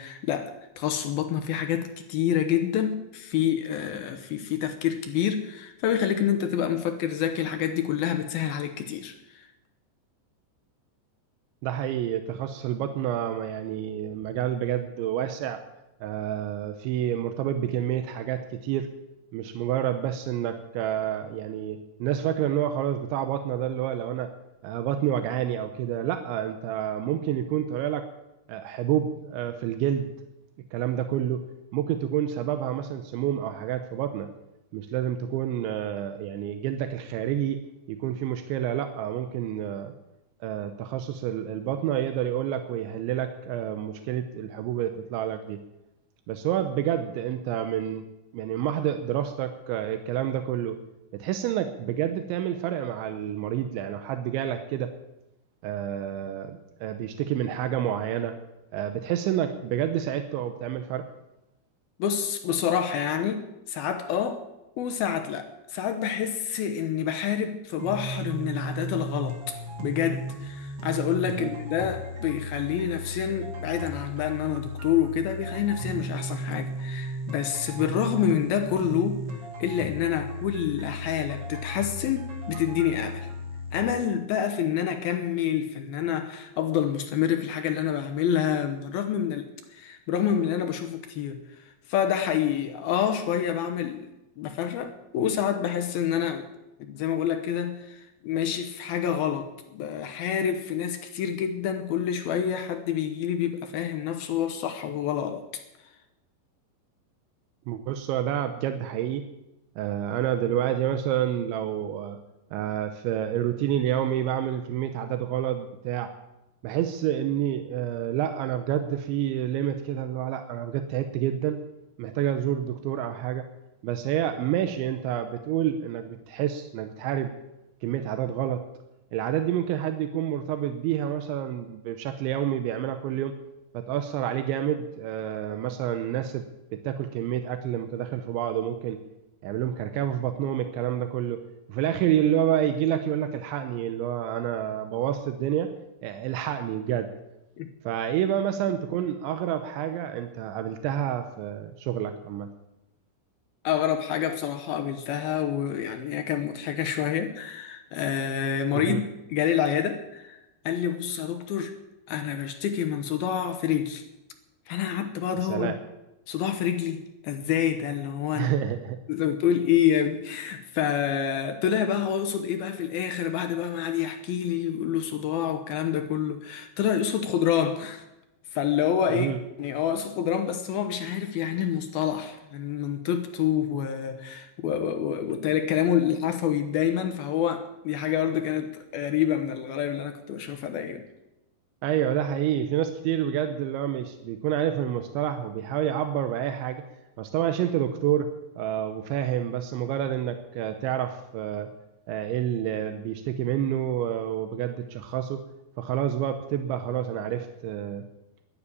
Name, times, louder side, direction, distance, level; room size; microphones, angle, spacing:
voice 1, 0.0-9.5 62.0-64.5 64.8-69.6 69.8-79.2 79.6-83.3 83.7-94.1 94.4-96.5 96.8-105.6 147.6-147.7 153.6-159.0 159.3-160.4 160.7-161.8 162.1-164.0 164.7-165.8 166.3-168.5 169.1-178.0 178.5-179.3 179.6-191.0, left 9 dB, 70° left, 2.5 m, -27 dB
voice 2, 11.6-15.6 16.0-18.9 19.3-24.3 24.6-28.1 28.5-30.1 30.7-31.4 31.7-34.3 34.7-37.6 37.9-39.9 40.4-45.6 46.3-48.1 48.3-50.8 51.1-54.9 55.6-58.4 58.7-61.0 71.3-71.5 107.7-109.3 109.8-112.2 112.5-116.1 116.6-121.6 122.0-123.4 123.8-127.3 127.8-128.6 129.1-133.3 133.7-139.0 139.4-141.4 141.7-145.7 146.0-147.1 147.8-152.5 158.7-159.0 165.5-165.8 168.4-169.0 179.1-179.4 191.8-196.8 197.2-198.3 198.6-201.7 202.1-205.4 205.8-208.0, right 11 dB, 90° right, 3.2 m, -28 dB
sound 1, 67.8-83.8, equal, 45° right, 2.1 m, -35 dB
11.5 x 9.9 x 9.9 m
omnidirectional pair, 5.1 m